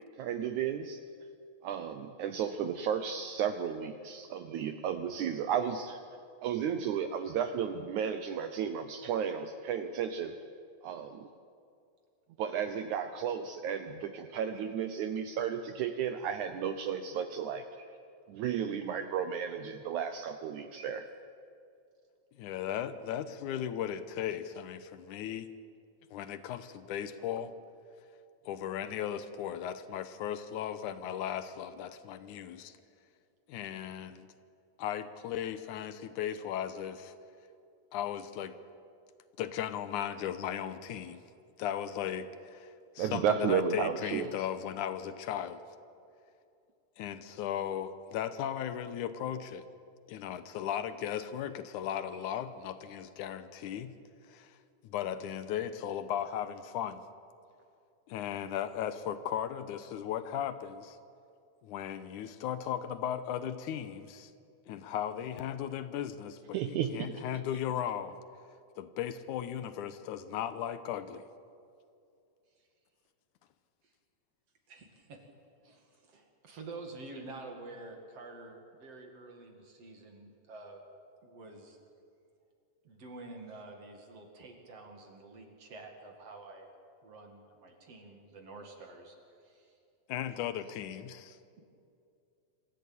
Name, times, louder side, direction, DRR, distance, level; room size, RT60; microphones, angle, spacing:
voice 1, 0.2-1.0 1.6-6.0 6.4-10.3 10.8-11.3 12.4-17.6 18.3-21.0 43.0-44.5 66.5-67.1, right 8 dB, 75° right, 8 dB, 2.0 m, -33 dB
voice 2, 22.4-25.5 26.1-27.5 28.5-32.8 33.5-34.3 34.8-37.1 37.9-38.6 39.4-41.2 41.6-45.6 47.0-49.6 50.1-54.0 54.3-54.5 54.8-57.0 58.1-61.0 61.6-64.3 64.7-68.2 68.8-71.2 90.1-91.4, left 10 dB, 75° left, 12 dB, 2.3 m, -36 dB
voice 3, 74.7-75.2 75.6-80.8 81.2-81.8 82.8-86.7 87.0-89.2 89.4-89.8 90.3-90.7 91.6-91.7, right 3 dB, 50° right, 2 dB, 3.0 m, -49 dB
25.5 x 15.0 x 8.7 m, 2.5 s
omnidirectional pair, 3.8 m